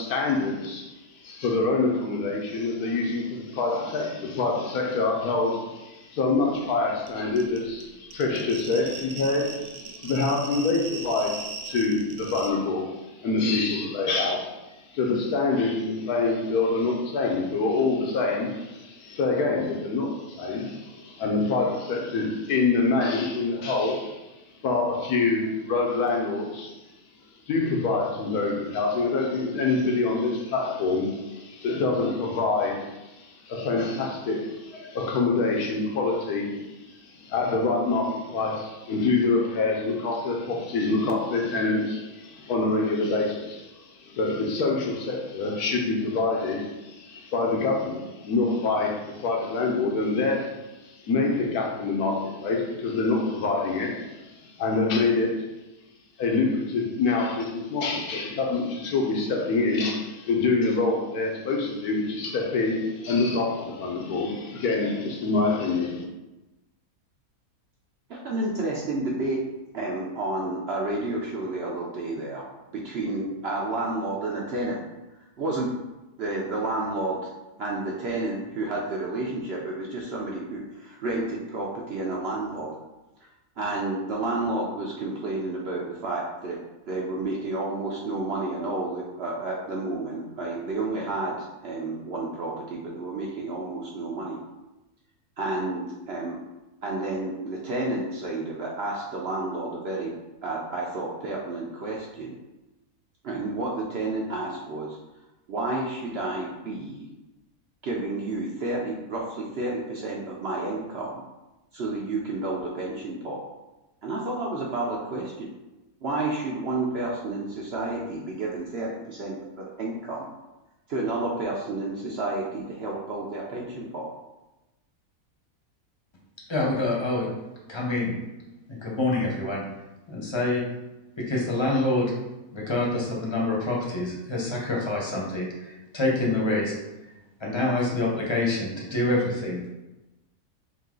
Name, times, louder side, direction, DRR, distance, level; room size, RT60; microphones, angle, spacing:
voice 1, 0.0-14.6 14.9-24.3 24.6-26.8 27.5-55.4 56.2-66.1, left 3 dB, 90° left, 1 dB, 1.3 m, -26 dB
sound 1, 7.1-7.2 7.4-12.5, right 5 dB, 90° right, 1.1 m, -38 dB
voice 2, 68.1-69.4 69.7-72.4 72.7-74.8 75.4-75.7 76.2-77.3 77.6-82.7 83.6-86.6 86.9-94.4 95.4-96.4 96.8-100.1 100.4-102.4 103.2-105.0 105.5-107.1 107.8-111.2 111.7-113.4 114.0-115.5 116.0-120.3 120.9-124.1, right 2 dB, 60° right, -2 dB, 0.7 m, -30 dB
voice 3, 126.5-127.3 127.7-128.1 128.7-129.6 130.1-130.6 131.2-132.1 132.5-136.7 137.4-139.7, left 2 dB, 25° left, -3 dB, 0.7 m, -26 dB
3.9 x 2.8 x 3.7 m, 1.0 s
omnidirectional pair, 1.6 m